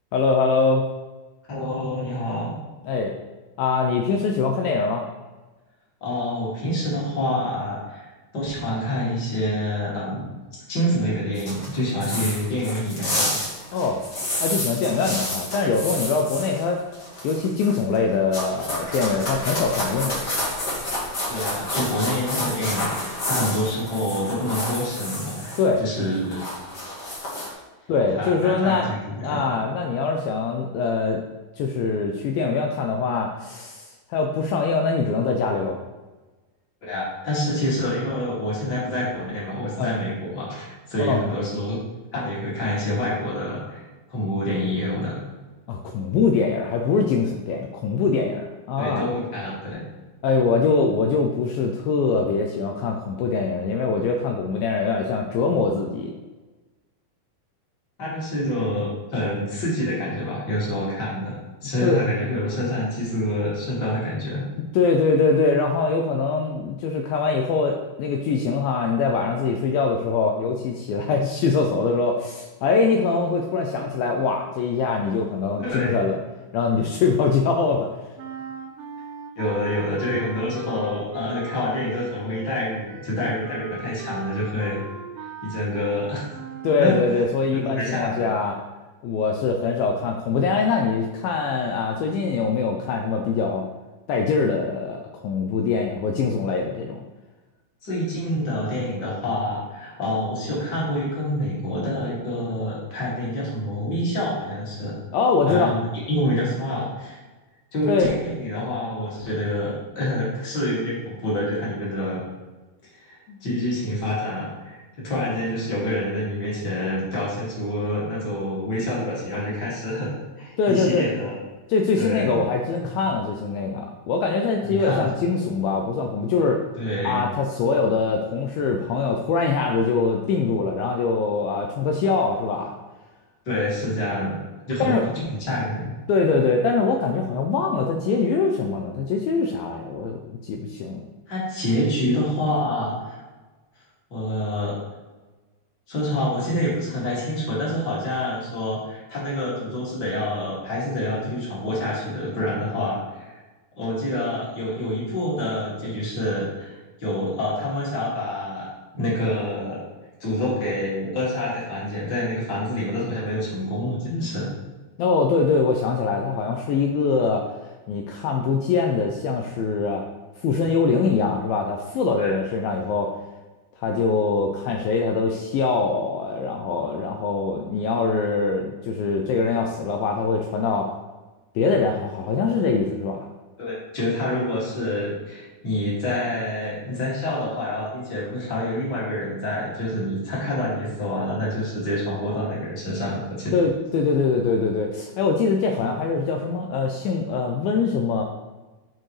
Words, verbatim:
h e l l o h e l l o h e l l o h e l l o 你好。哎啊，你平时喜欢看电影吗？啊、我平时的话都喜欢看一些嗯亲子类的电影，就喜欢去电影院里面看。哦，啊，就喜欢电影院里面看，但是有时候你知道国内它，尤其惊悚类的电影，它很少上映。对呀，就国内它的电影，它很多时候都不能播什么，就对是对，就是说大大家那那那你要是想呃，就是去电影院看的话，它要不上映，那你只能在家里喽。对呀。但是其实因为我现在不在国内嘛，我是在美国嘛，所以很多哦，时候看也会看一些外国的恐怖电影也有的。啊，恐怖电影还不是惊悚电影，恐怖电影对，都会啊。看，对。哎，我就我就不是特别喜欢看恐怖电影，因为我觉得看恐怖电影有点像折磨自己。它就是一种很刺激的感觉吧，有时候看的，是让感对觉会有肾上激素升高的感觉。对对对对，然后有可能就是看完以后那个剧情哈，你在晚上自己睡觉的时候，尤其起来去厕所的时候，哎，你可能会突然想起来，哇，这一下你就可能精神对，了，然后你就睡不着觉了。有的有的，就有很多时候，呃，看完电影就很容易代入，就代入代入感太强了，就会一整个 对对对，所以一般会情况吓着。下，我是很少看恐怖电影。哎，那你看啊，最近有没有看什么比较带劲儿的恐怖电影或惊悚类的这种？最近的电影的话，呃，我是有看过一个美国的一个拍的电影，叫什么《微笑》，好像是，哦，我知呃，英道，英文叫《Smile》。就这个电对，影的话，我是觉得呃是有点恐怖的，就它里面的剧剧情发展，就突然间就是有个人在你面前表现出那种微笑的表情，然后就开始一对对对，系列的。这最新那个我对还真看了，最新那个，我感觉这这有点像你看惊悚吧，不算恐怖，就是啊，对他所有的同事朋友突然一下子就定住了，然后就啊冲他笑，是吧？对，是这样的，就很但是，就很吓人。对对对，但是我感觉好像忘了他结局是什么了，他结局是啥来着？我记不清了。它结局的话，我说实话，我现在也不是很太清楚，但是好像说他那个诅咒是得要还是得要继续传播下去的，不然的话，我记得有有一部的结局是有呃，他们想要把那个诅咒给扼杀在房间，在那个房子里面，但是好像没有成功，我记得是。哦，对对，我想起来，它好像是一个你看不见的，像是附身幽灵一样，是吧？它附到这人身上以后，他就看谁他都笑，然后然后你要是就是这个人要死的话，他会传到别的人，好好像是这意思，是吧？对，就是他如果是你在你在笑的话，然后并且如果常有另外一个人在，就是你他看到你死亡了，那就是直接传播到那个人身上了。我记得。对对对对对对对对，哎，我记得这好像还是叫什么呃姓呃温什么。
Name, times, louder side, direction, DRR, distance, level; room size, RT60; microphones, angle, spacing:
voice 1, 0.1-0.8 2.8-3.1 3.6-5.0 13.7-14.0 14.4-16.8 17.2-20.2 25.6-25.8 27.9-28.9 29.2-31.2 31.6-35.8 39.8-39.9 41.0-41.2 45.7-49.0 50.2-56.1 61.8-62.0 64.7-76.2 76.5-78.0 86.6-88.6 89.0-93.7 94.1-97.0 105.1-105.7 107.9-108.1 113.3-113.4 120.6-121.1 121.7-126.6 127.0-132.7 134.8-135.0 136.1-141.0 164.1-164.3 165.0-167.5 167.9-170.0 170.4-173.1 173.8-180.9 181.6-183.3 193.5-198.2, left 4 dB, 85° left, 2 dB, 2.0 m, -23 dB
voice 2, 1.5-2.6 6.0-8.0 8.3-10.3 10.7-13.5 21.3-26.4 28.1-29.4 36.8-41.8 42.1-43.8 44.1-45.2 48.8-49.8 58.0-64.5 75.6-76.0 79.4-84.8 85.4-86.4 86.8-87.2 87.5-88.3 97.8-104.9 105.5-107.2 107.7-112.2 112.8-120.1 120.4-121.4 122.0-122.5 122.8-122.9 124.6-125.1 126.8-127.2 133.5-134.4 134.7-135.9 141.3-143.2 144.1-144.8 145.9-153.4 153.8-159.8 160.2-164.5 172.2-172.3 183.6-193.5, left 1 dB, 35° left, -6 dB, 2.1 m, -27 dB
sound 1, 11.4-16.6 16.9-18.0 18.3-25.6 25.9-27.5, left 1 dB, 55° left, 1.1 m, -29 dB
sound 2, 78.2-87.3, right 6 dB, 80° right, 2.8 m, -39 dB
12.0 x 4.5 x 3.2 m, 1.2 s
omnidirectional pair, 4.8 m